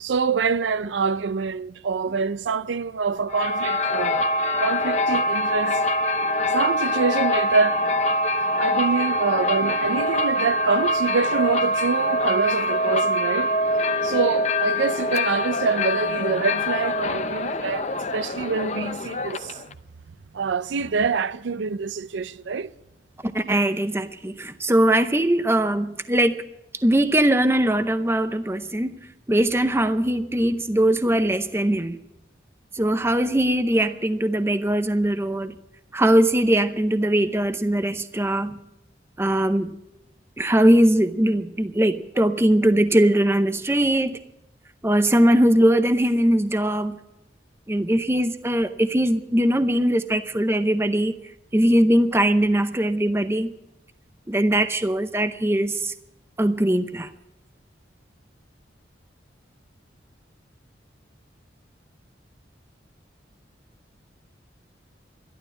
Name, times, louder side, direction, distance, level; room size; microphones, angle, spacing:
voice 1, 0.0-4.3 4.6-5.8 6.5-7.8 8.6-13.5 14.0-19.6 20.3-22.7, right 5 dB, 80° right, 0.5 m, -25 dB
sound 1, 3.3-19.7, left 1 dB, 35° left, 0.6 m, -24 dB
voice 2, 23.3-26.4 26.7-29.0 29.3-32.0 32.7-35.5 35.9-38.6 39.2-39.7 40.4-44.2 44.8-47.0 47.7-51.2 51.5-53.5 54.3-55.9 56.4-57.1, right 1 dB, 15° right, 0.6 m, -21 dB
13.0 x 12.0 x 7.7 m
head